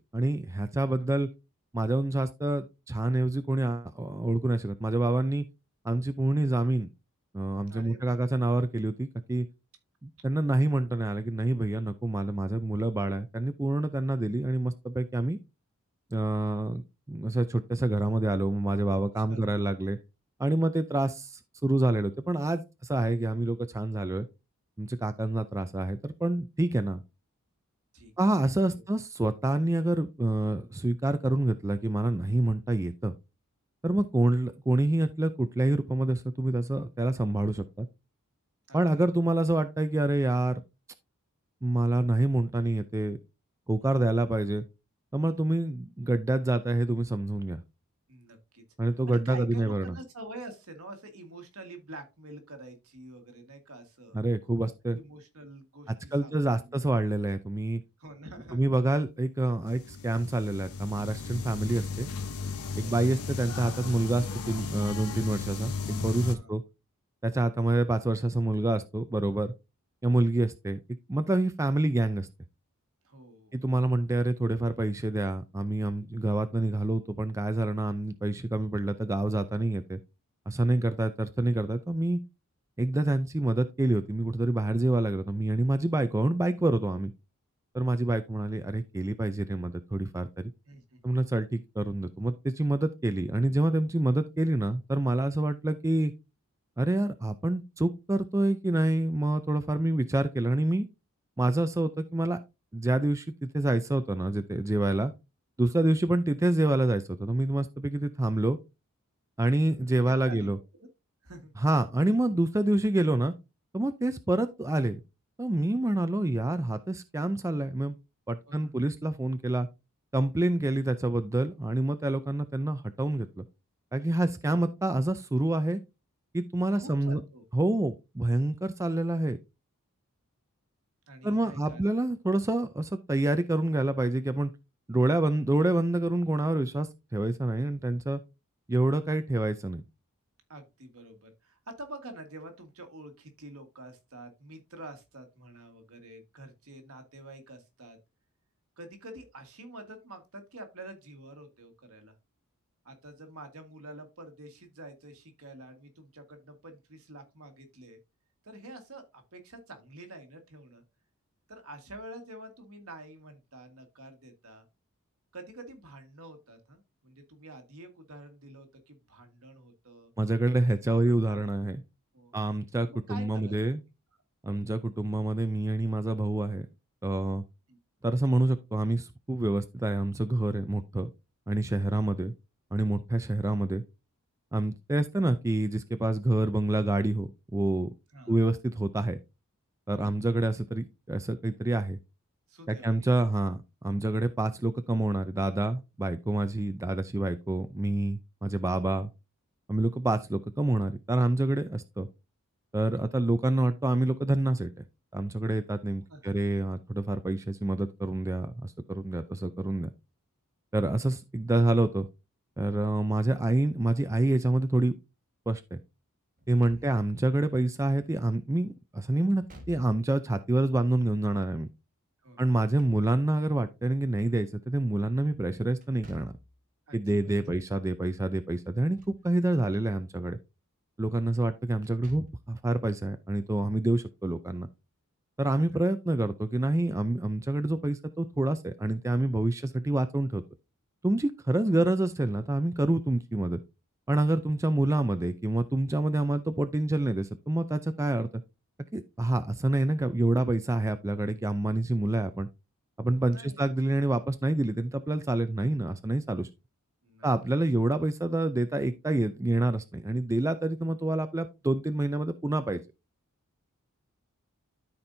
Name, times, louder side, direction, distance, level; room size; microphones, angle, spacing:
voice 1, 0.1-1.3 1.7-5.4 5.8-6.9 7.3-9.5 10.0-15.4 16.1-20.0 20.4-24.3 24.8-27.0 28.2-33.1 33.8-37.9 38.7-40.6 41.6-43.2 43.7-44.6 45.1-47.6 48.8-50.0 54.1-55.0 55.9-57.8 58.5-62.1 62.8-66.6 67.2-69.5 70.0-70.8 71.1-72.3 73.5-80.0 80.5-82.2 82.8-87.1 87.7-90.5 91.0-96.1 96.8-100.9 101.4-102.4 102.7-105.1 105.6-108.6 109.4-110.6 111.6-113.3 113.7-115.0 115.4-118.0 118.3-119.7 120.1-123.4 123.9-125.8 126.3-127.2 127.5-129.4 131.2-134.5 134.9-138.2 138.7-139.8 170.2-171.8 172.3-173.8 174.4-176.7 177.0-177.4 178.0-181.1 181.5-182.3 182.7-183.8 184.5-187.9 188.3-189.2 189.9-192.0 192.7-199.1 199.7-202.1 202.7-204.7 205.1-209.9 210.7-212.1 212.6-214.9 215.5-215.8 216.5-221.7 222.4-226.3 226.9-230.4 231.0-234.7 235.4-240.4 241.0-243.6 244.1-248.3 248.9-252.5 253.0-256.5 257.2-262.8, right 2 dB, 15° right, 0.4 m, -27 dB
voice 2, 7.7-8.2 14.1-14.3 19.2-19.7 20.5-20.6 27.9-28.1 28.7-28.8 38.7-38.8 43.8-44.1 48.1-48.6 49.1-54.2 54.5-56.8 58.0-58.6 62.7-63.0 66.2-66.5 73.0-73.6 80.6-80.9 90.7-91.2 105.7-105.9 110.0-110.5 111.2-111.5 118.5-118.7 126.7-127.4 131.1-131.8 140.5-148.0 148.8-152.1 152.8-158.0 158.4-160.8 161.5-164.6 165.3-170.1 170.6-171.4 172.1-172.3 172.8-173.6 177.7-177.8 181.7-182.0 188.1-188.3 189.9-190.3 192.5-193.3 206.1-206.3 216.5-216.9 222.2-222.5 226.9-227.3 229.5-229.6 235.7-235.8 241.7-241.9 253.3-253.6 257.0-257.3, right 2 dB, 70° right, 1.7 m, -47 dB
sound 1, 59.7-66.4, left 4 dB, 80° left, 1.0 m, -35 dB
Slam / Thump thud, 216.4-217.3 219.3-220.2 222.4-223.5 225.8-226.6 228.7-229.3 229.6-229.7 231.8-232.6, left 1 dB, 35° right, 1.5 m, -51 dB
13.0 x 4.4 x 2.6 m
head